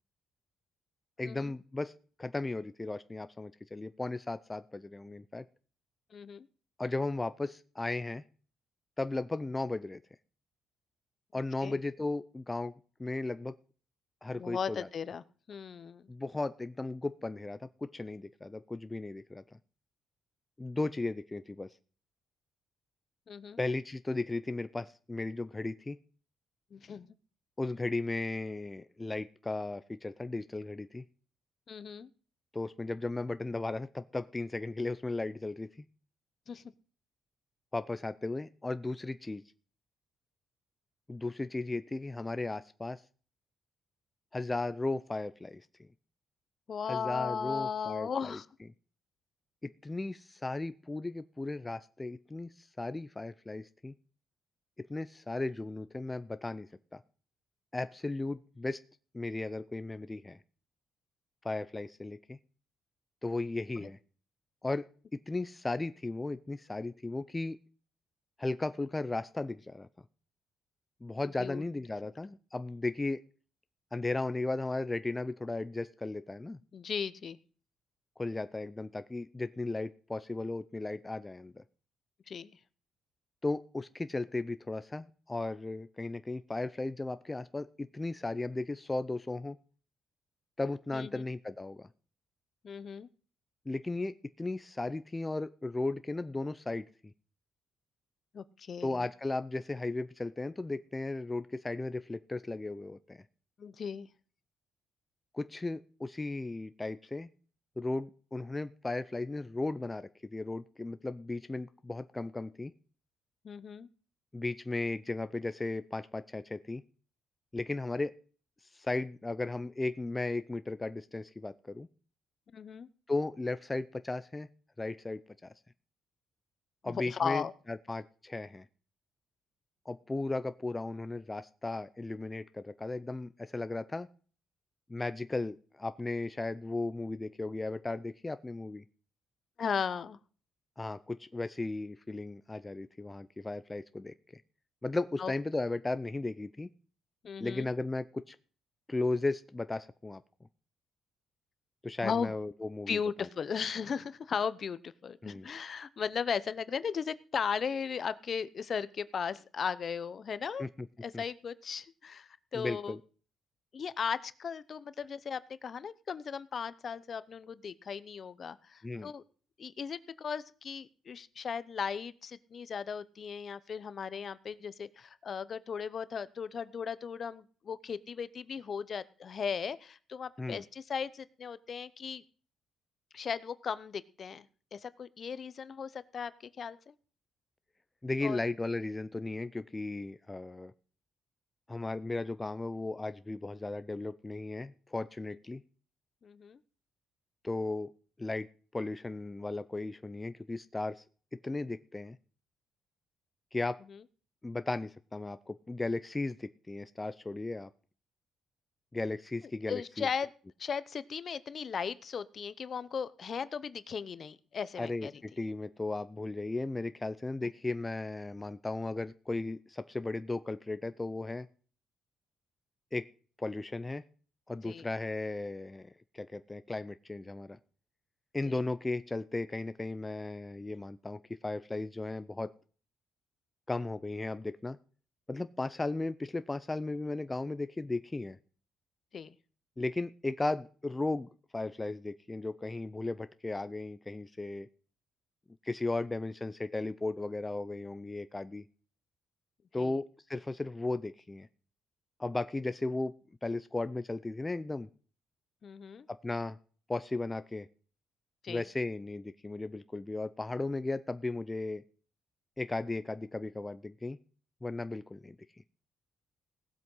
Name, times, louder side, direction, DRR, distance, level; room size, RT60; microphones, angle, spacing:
voice 1, 1.2-1.9 2.2-5.4 6.8-8.2 9.0-10.0 11.3-12.7 13.0-13.6 14.2-14.9 16.1-19.4 20.6-21.7 23.6-26.0 27.6-31.0 32.5-35.7 37.7-39.4 41.1-43.0 44.3-45.9 46.8-48.4 49.6-53.9 54.8-57.0 57.7-58.8 59.1-60.4 61.4-62.4 63.2-64.0 64.6-67.6 68.4-69.9 71.0-73.2 73.9-76.6 78.2-81.6 83.4-89.6 90.6-91.9 93.7-97.1 98.8-103.2 105.3-107.3 107.8-112.7 114.3-116.8 117.5-118.1 118.7-121.9 123.1-124.5 124.8-125.2 126.8-128.7 129.9-134.1 134.9-138.8 140.8-144.4 144.8-146.7 147.4-148.4 148.9-150.2 151.8-153.3 155.2-155.5 160.6-160.9 161.1-161.2 162.5-163.0 168.8-169.1 180.4-180.6 188.0-190.7 191.7-195.6 197.4-197.9 198.2-198.5 198.7-201.0 201.3-202.2 203.5-203.8 204.4-207.7 208.9-210.1 214.8-221.5 222.9-223.1 223.4-224.0 224.5-227.6 228.3-232.5 233.7-234.8 235.3-238.4 239.8-244.7 245.6-248.6 249.7-251.5 252.2-253.1 253.4-254.9 256.1-256.6 256.9-257.7 258.5-261.8 262.6-264.2 264.6-265.4, left 2 dB, 20° left, 12 dB, 0.5 m, -36 dB
voice 2, 6.1-6.5 11.6-11.8 14.3-15.2 15.5-16.0 23.3-23.6 26.7-27.1 31.7-32.1 36.5-36.6 46.7-48.4 63.8-63.9 71.4-71.6 76.7-77.4 82.3-82.6 90.9-91.3 92.6-93.1 98.3-99.0 103.6-104.1 113.4-113.9 122.5-122.9 126.8-127.5 139.6-140.2 145.2-145.3 147.2-147.7 152.0-152.3 152.9-160.7 161.0-163.0 163.7-169.2 169.6-182.2 183.1-184.5 184.7-186.3 186.6-186.9 188.2-188.4 196.2-196.6 209.7-210.3 210.6-215.1 224.6-224.9 228.5-228.6 239.1-239.4 249.7-250.0 255.6-256.1 258.4-258.6, left 6 dB, 50° left, 16 dB, 0.8 m, -37 dB
17.5 x 7.8 x 5.5 m, 0.42 s
cardioid pair, 90°, 0 cm